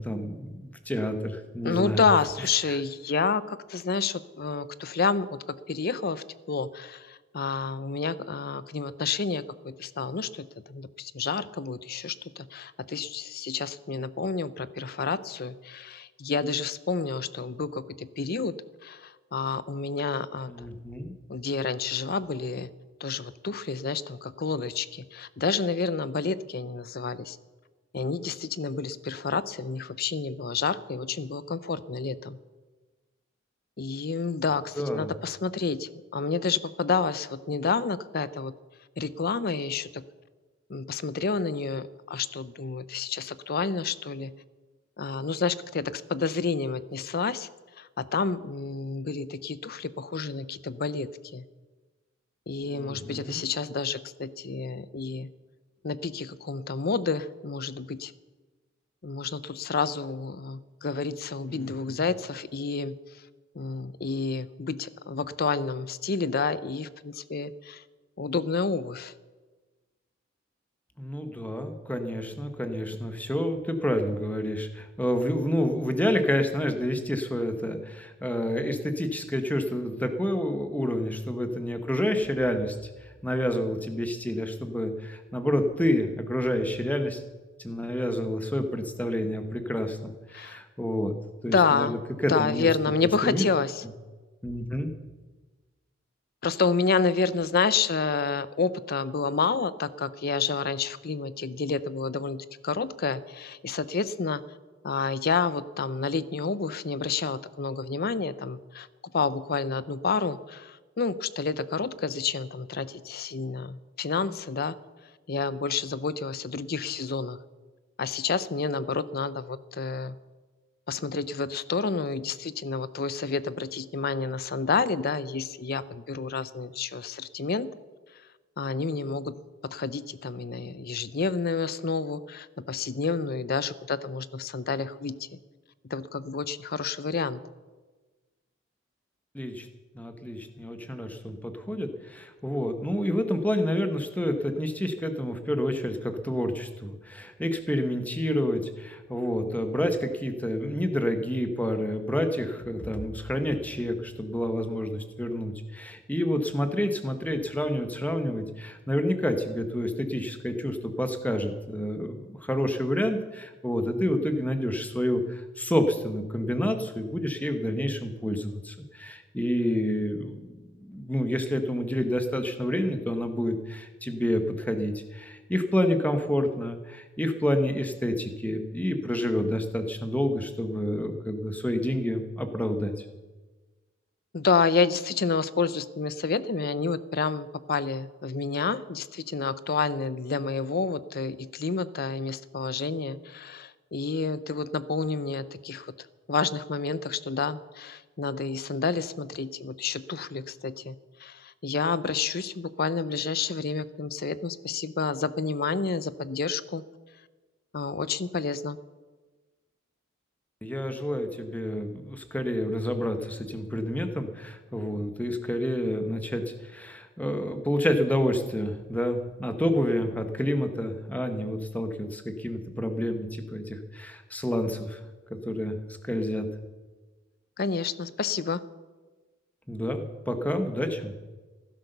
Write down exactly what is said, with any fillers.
Там в театр, не Ну знаю. да, слушай, я как-то, знаешь, вот, э, к туфлям, вот как переехала в тепло, а, у меня, а, к ним отношение какое-то стало. Ну, что это там, допустим, жарко будет, еще что-то. А ты с сейчас вот мне напомнил про перфорацию. Я даже вспомнила, что был какой-то период, а, у меня, а, там, Мгм. где я раньше жила, были тоже вот туфли, знаешь, там как лодочки. Даже, наверно, балетки они назывались. И они действительно были с перфорацией, в них вообще не было жарко и очень было комфортно летом. И да, кстати, надо Да. посмотреть. А мне даже попадалась вот недавно какая-то вот реклама, я еще так, м, посмотрела на нее. А что, думаю, это сейчас актуально, что ли? А, ну, знаешь, как-то я так с подозрением отнеслась, а там, м, были такие туфли, похожие на какие-то балетки. И, может быть, это Мгм. сейчас даже, кстати, и на пике каком-то моды, может быть. Можно тут сразу, э, как говорится, убить двух Мгм. зайцев и, м, и быть в актуальном стиле, да, и, в принципе, удобная обувь. Ну да, конечно, конечно, всё ты правильно говоришь. Э, в лю ну, в идеале, конечно, знаешь, довести своё это, э, эстетическое чувство до такого уровня, чтобы это не окружающая реальность навязывала тебе стиль, а чтобы, наоборот, ты окружающей реальности навязывала своё представление о прекрасном. Вот. То есть, наверно, Да, к к да, этому надо верно, мне всё-таки бы стремиться. хотелось. Мгм. Просто у меня, наверно, знаешь, э, опыта было мало, так как я жила раньше в климате, где лето было довольно-таки короткое. И, соответственно, а, я вот там на летнюю обувь не обращала так много внимания, там покупала буквально одну пару. Ну, потому что лето короткое, зачем там тратить сильно финансы, да? Я больше заботилась о других сезонах. А сейчас мне, наоборот, надо вот, э, посмотреть в эту сторону. И действительно, вот твой совет обратить внимание на сандали, да, если я подберу разный еще ассортимент, а, они мне могут подходить и там и на ежедневную основу, на повседневную, и даже куда-то можно в сандалях выйти. Это вот как бы очень хороший вариант. Отлично, отлично. Я очень рад, что он подходит. Вот. Ну и в этом плане, наверно, стоит отнестись к этому в первую очередь как к творчеству. Экспериментировать, вот, э, брать какие-то недорогие пары, брать их, э, там, сохранять чек, чтоб была возможность вернуть. И вот смотреть, смотреть, сравнивать, сравнивать. Наверняка тебе твоё эстетическое чувство подскажет, э, хороший вариант, вот, и ты в итоге найдешь свою собственную комбинацию и будешь ей в дальнейшем пользоваться. И, ну, если этому уделить достаточно времени, то она будет тебе подходить и в плане комфортно, и в плане эстетики, и проживет достаточно долго, чтобы как бы свои деньги оправдать. Да, я действительно воспользуюсь твоими советами. Они вот прям попали в меня, действительно актуальны для моего вот и климата, и местоположения. И ты вот напомни мне о таких вот важных моментах, что да, надо и сандали смотреть, и вот еще туфли, кстати. Я обращусь буквально в ближайшее время к твоим советам. Спасибо за понимание, за поддержку. А, очень полезно. Я желаю тебе скорее разобраться с этим предметом, вот, и скорее начать, э, получать удовольствие, да, от обуви, от климата, а не вот сталкиваться с какими-то проблемами типа этих сланцев, которые скользят. Конечно, спасибо. Да, пока, удачи!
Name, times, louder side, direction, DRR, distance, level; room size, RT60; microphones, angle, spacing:
voice 1, 0.0-2.0 2.7-2.8 20.5-21.1 34.8-35.1 52.6-53.4 61.5-62.1 71.0-82.8 83.2-87.2 87.6-91.1 91.4-92.7 93.2-93.4 94.4-94.9 114.2-114.3 139.3-139.7 139.9-183.0 210.6-225.0 225.3-225.8 226.0-226.5 229.7-231.1, equal, 10° left, 7 dB, 1.3 m, -29 dB
voice 2, 1.6-18.5 18.8-20.5 21.3-22.7 23.0-27.4 27.9-32.4 33.8-38.5 39.0-40.0 40.7-44.3 45.0-47.5 47.8-51.4 52.5-55.3 55.8-58.1 59.0-62.9 63.5-67.8 68.2-69.1 90.3-90.6 91.5-92.0 92.3-93.8 96.4-104.4 104.8-108.9 109.1-114.7 115.3-117.4 118.0-120.2 120.9-127.7 128.6-135.3 135.9-137.4 184.3-195.9 196.3-206.8 207.7-208.8 227.6-228.6, left 5 dB, 55° left, 17 dB, 0.6 m, -29 dB
15.0 x 12.0 x 6.8 m, 1.3 s
head